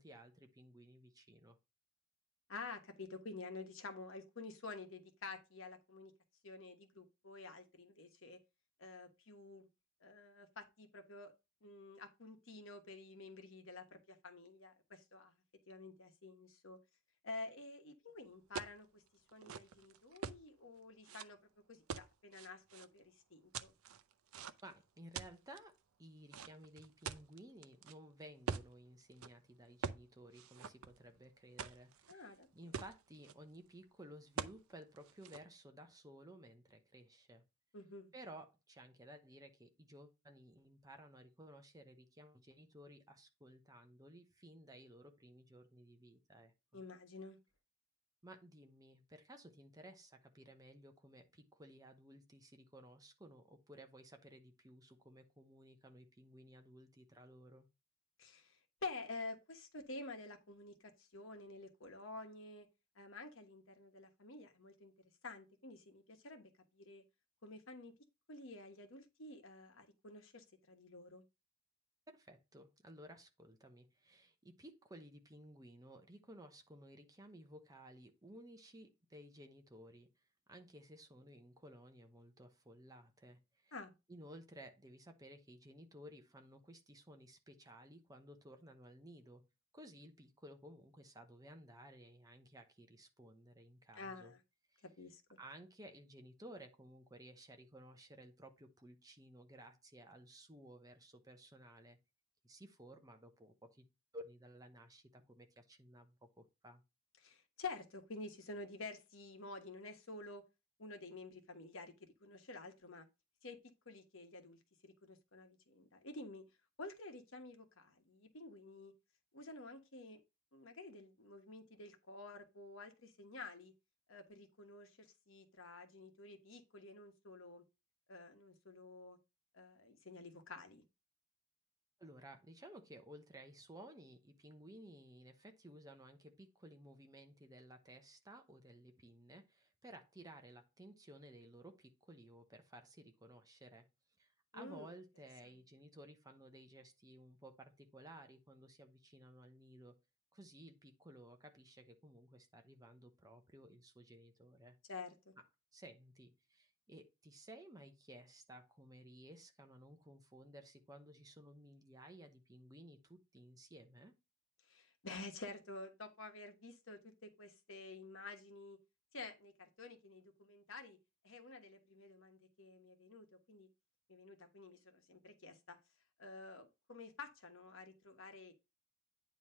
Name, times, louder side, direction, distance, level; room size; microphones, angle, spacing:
voice 1, 0.0-1.6 24.6-37.4 38.1-46.8 48.2-57.7 72.1-80.1 80.5-83.7 84.1-89.4 89.7-94.3 94.7-94.8 95.4-102.0 102.4-103.9 104.1-106.8 132.0-143.9 144.2-150.0 150.3-154.8 155.7-164.1, right 1 dB, 15° right, 0.9 m, -57 dB
voice 2, 2.5-6.1 6.4-8.4 8.8-9.7 10.0-11.3 11.6-15.3 15.7-16.8 17.2-19.0 19.3-21.4 21.7-23.7 32.1-32.5 37.7-38.1 46.7-47.4 58.2-62.7 62.9-64.9 65.2-67.0 67.4-67.9 68.3-71.2 83.7-83.9 93.9-94.4 94.8-95.4 107.2-110.4 110.8-113.1 113.4-116.5 116.8-118.9 119.3-120.2 120.5-123.7 124.1-127.6 128.1-129.2 129.5-130.8 144.5-144.9 154.9-155.3 164.6-168.8 169.1-171.0 171.2-173.7 174.1-175.8 176.2-178.5, left 3 dB, 65° left, 1.2 m, -50 dB
sound 1, 18.5-18.8 19.3-20.4 21.0-21.2 21.9-22.9 23.5-24.7 25.1-25.6 26.3-27.9 28.5-28.7 29.1-29.3 29.8-30.1 30.3-31.2 31.6-32.1 32.4-32.5 32.7-33.3 34.4-34.6 35.0-35.4, right 6 dB, 90° right, 0.6 m, -44 dB
9.2 x 3.1 x 5.6 m
head